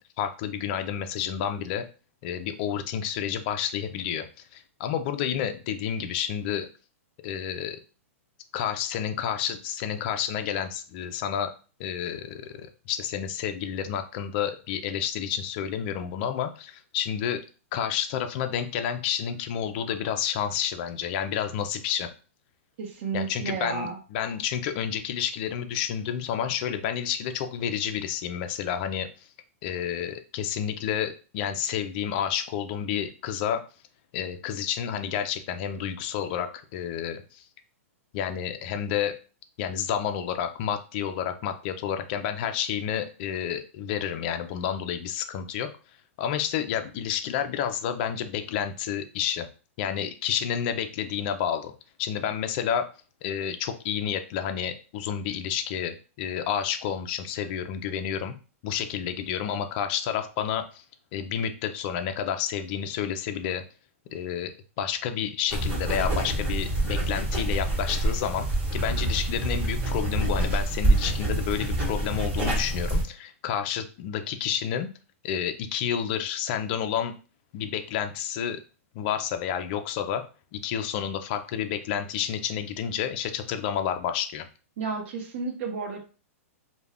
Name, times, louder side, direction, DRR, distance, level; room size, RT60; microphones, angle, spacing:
voice 1, 0.2-1.9 2.2-6.7 7.2-7.8 8.5-11.5 11.8-17.4 17.7-22.1 23.1-29.3 29.6-33.6 34.1-37.4 38.1-39.2 39.6-45.7 46.2-49.5 49.8-51.7 52.0-52.9 53.2-58.4 58.6-60.8 61.1-63.6 64.1-64.5 64.8-74.9 75.2-77.1 77.5-78.6 78.9-80.2 80.5-84.5, left 9 dB, 40° left, 8 dB, 0.4 m, -30 dB
voice 2, 22.8-24.0 84.8-86.0, right 5 dB, 55° right, 2 dB, 0.8 m, -32 dB
sound 1, 65.5-73.0, right 1 dB, 25° right, 1.3 m, -26 dB
2.3 x 2.2 x 3.3 m, 0.36 s
hypercardioid pair, 145°, 8 cm